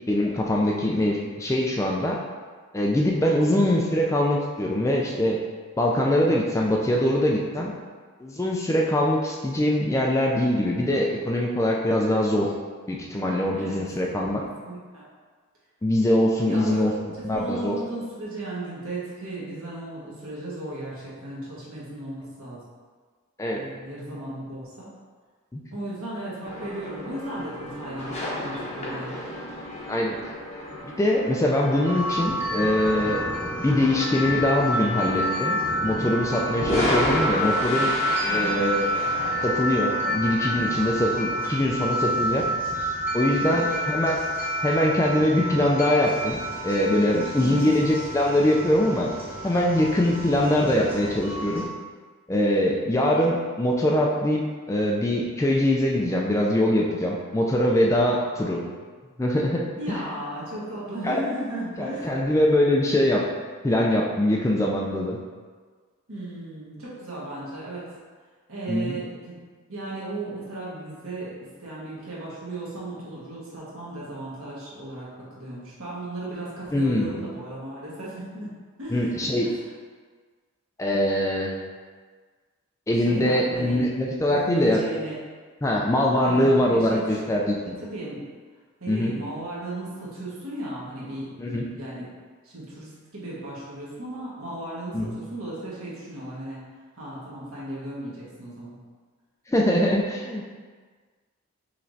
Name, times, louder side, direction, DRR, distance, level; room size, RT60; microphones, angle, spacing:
voice 1, 0.1-2.2 2.7-5.4 5.8-7.7 8.2-12.5 12.9-14.4 15.8-16.9 17.2-17.7 23.4-23.6 25.5-25.6 29.9-30.3 30.8-33.2 33.6-37.9 38.3-38.9 39.4-42.4 43.1-44.2 44.6-49.1 49.4-51.6 52.3-58.6 59.2-60.0 61.0-61.2 61.8-63.2 63.6-65.2 68.7-69.0 76.7-77.1 78.9-79.5 80.8-81.5 82.9-84.8 85.6-87.7 88.9-89.1 91.4-91.6 94.9-95.1 99.5-100.4, left 1 dB, 15° left, -1 dB, 0.3 m, -23 dB
voice 2, 14.6-15.0 16.5-16.8 17.1-22.6 23.5-24.9 25.7-29.2 38.2-38.6 43.7-43.9 47.4-47.7 59.8-62.1 66.1-67.8 68.5-69.4 69.7-78.5 78.8-79.5 82.9-83.9 84.2-85.2 86.2-87.3 87.8-88.2 88.8-92.1 92.4-96.6 97.0-98.8, right 1 dB, 75° right, -7 dB, 1.4 m, -36 dB
sound 1, 26.4-41.4, left 1 dB, 30° left, 0.7 m, -33 dB
sound 2, 31.8-51.6, equal, 10° right, 0.8 m, -29 dB
5.6 x 3.1 x 2.6 m, 1.5 s
head